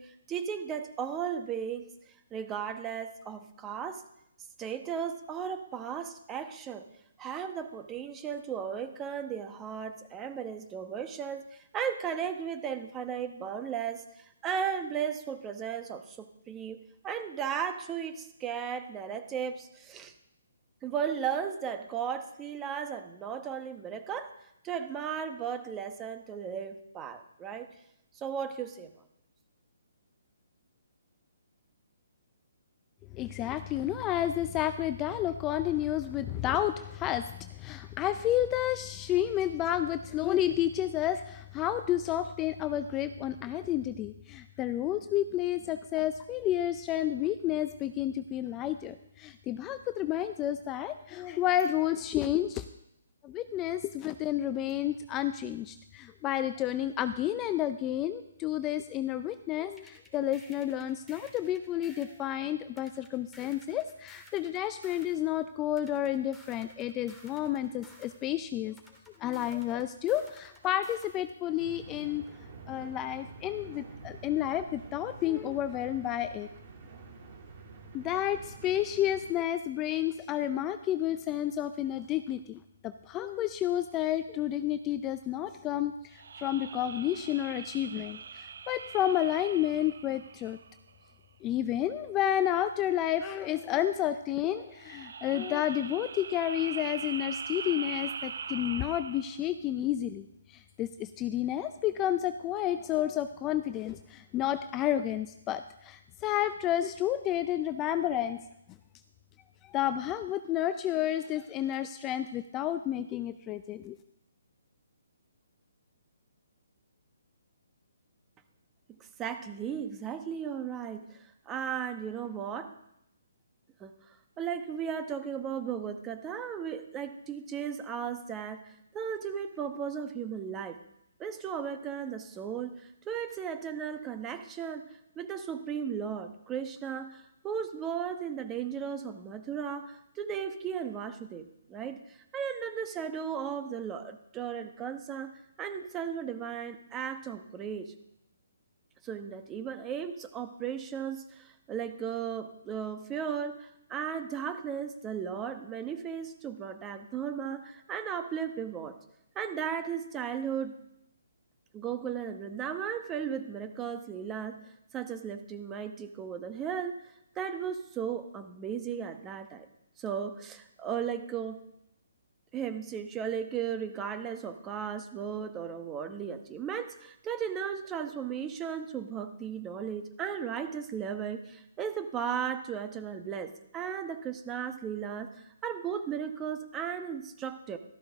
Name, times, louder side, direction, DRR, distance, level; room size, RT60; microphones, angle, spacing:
voice 1, 0.0-1.9 2.3-4.0 4.6-6.8 7.2-16.8 17.0-20.1 20.8-24.3 24.6-27.7 28.1-28.9 119.2-122.7 123.8-130.8 131.2-134.9 135.2-147.9 149.0-158.9 159.3-160.7 161.7-167.0 167.3-169.7 170.0-171.6 172.5-187.8, right 8 dB, 15° right, 8 dB, 1.1 m, -36 dB
voice 2, 33.1-52.6 53.2-68.8 69.2-72.2 72.7-76.5 77.9-90.6 91.4-108.4 109.6-114.0, left 12 dB, 20° left, 10 dB, 0.5 m, -31 dB
sound 1, 59.8-62.2 62.8-65.2 65.8-68.2 68.8-71.2, left 1 dB, ahead, 2.5 m, -55 dB
sound 2, 71.6-79.3, right 3 dB, 45° right, 2.6 m, -48 dB
sound 3, 86.1-90.9 94.7-99.5, right 6 dB, 65° right, 0.5 m, -41 dB
13.5 x 13.0 x 3.6 m, 0.80 s
hypercardioid pair, 150°, 0 cm